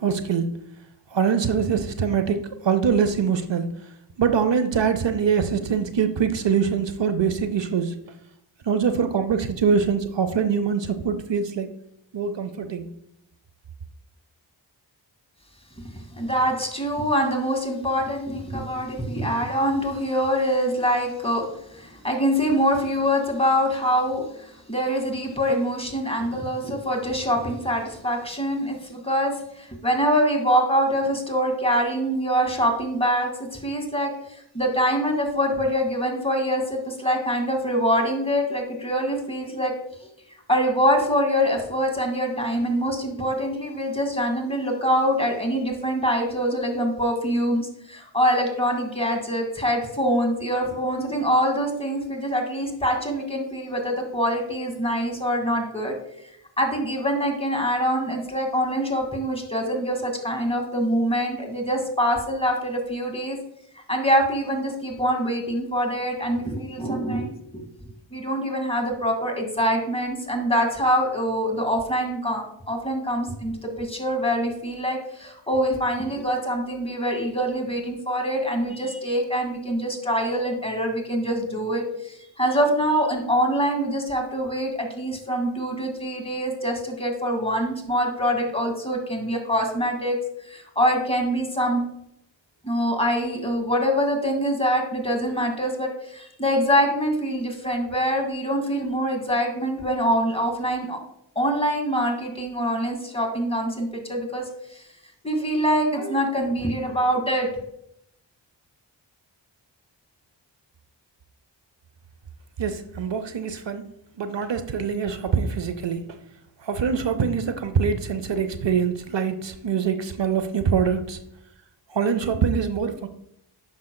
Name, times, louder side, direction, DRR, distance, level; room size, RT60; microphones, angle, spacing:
voice 1, 0.0-0.5 1.1-3.7 4.2-7.9 8.7-11.7 12.1-12.9 112.6-113.9 114.2-116.0 116.6-121.2 121.9-123.1, right 6 dB, 70° right, 10 dB, 0.7 m, -23 dB
voice 2, 16.1-21.5 21.7-34.1 34.5-39.7 40.0-40.1 40.5-55.9 56.6-63.4 63.9-67.7 68.1-90.2 90.5-91.8 92.6-101.0 101.4-104.4 104.7-104.8 105.2-107.5, equal, 15° left, 1 dB, 2.1 m, -24 dB
9.6 x 6.2 x 2.3 m, 0.77 s
cardioid pair, 45°, 46 cm